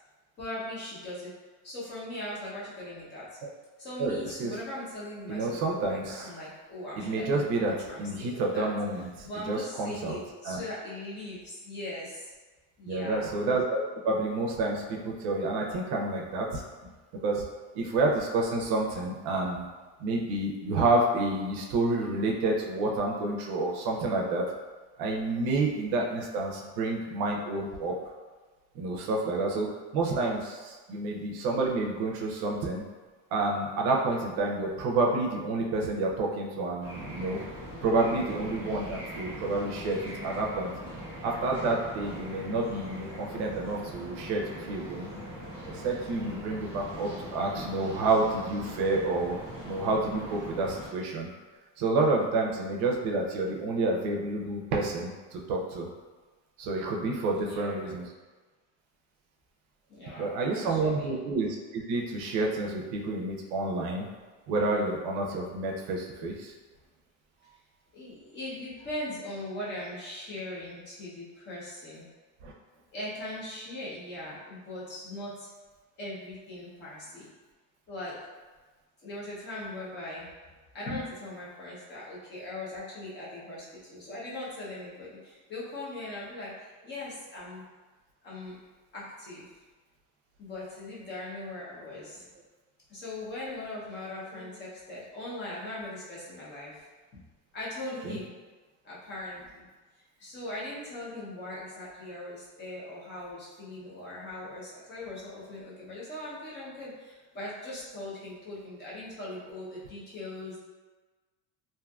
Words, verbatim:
Probably she doesn't. So for me, I was like, why she telling me that? So Well, me too, because whenever I'm telling you know, myself about my ex, I'm sometimes like, oh, I'm it sure may that just be that eventually I'm in the seeing heat of that that. moment, But it I'm just just comes saying out. it so And that it leaves. Yes. yeah, Yeah. that's so that's probably most times people tell you. And I think I'm like that because if we are discussing something and maybe you have a story related to what I'm going through or something like that, I may in that instance bring my own up, you know, stuff like that. So most times you may be somebody may be going through something, and at that point in time, you're probably the only person they are talking to, and you know, probably the only one that they will probably share it with at that point. After that day, they may not be you know, confident enough to share it with you again. Except you, you bring it back up to ask, you know, how did you fare or you know, how did you cope with that situation? So a lot of times it may just be that you're the only available person to talk to. So it could be for Yeah. different reasons. Yeah. But are you someone So who, who is easy to share things with people you meet online, whether you or not you've met face to face? it, it depends on what I'm sharing to the person. I can share, yeah, but not everything per se. Like there was a time whereby I don't want to tell my friends that okay, I was actually at the hospital, so I did not tell anybody. They'll call me and I'll be like, yes, I'm I'm active, but deep down I know where I was. So when one of my other friends texted online, I've never met this person in my life. I told Okay. him apparently. So I didn't tell him why exactly I was there or how I was feeling or how I was exactly I was not feeling okay. But I just oh I'm good, I'm good. But I just told him, told him that I didn't tell him all the details,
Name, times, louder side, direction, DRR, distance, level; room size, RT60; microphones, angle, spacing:
voice 1, 0.4-1.3 1.6-3.3 3.8-8.7 9.2-12.3 12.8-13.3 57.3-58.0 59.9-61.2 67.9-72.1 72.9-75.5 76.0-77.3 77.9-78.2 79.0-80.3 80.7-87.7 88.2-88.6 88.9-89.5 90.4-92.3 92.9-96.9 97.1-97.2 97.5-98.3 98.8-99.7 100.2-110.6, left 1 dB, 25° left, -7 dB, 0.7 m, -40 dB
voice 2, 4.0-4.6 5.3-6.3 7.0-10.6 12.9-16.6 17.2-17.4 17.7-19.7 20.0-24.5 25.0-28.0 28.7-29.7 29.9-32.8 33.3-37.4 37.8-40.7 41.2-45.1 45.7-49.4 49.6-51.3 51.8-55.9 56.6-58.1 60.2-64.1 64.5-66.5 72.4-72.5 94.3-94.4 98.0-98.2, right 2 dB, 60° right, -1 dB, 0.6 m, -29 dB
sound 1, 36.8-50.9, equal, 5° right, 0.9 m, -41 dB
2.6 x 2.4 x 2.2 m, 1.3 s
cardioid pair, 155°, 41 cm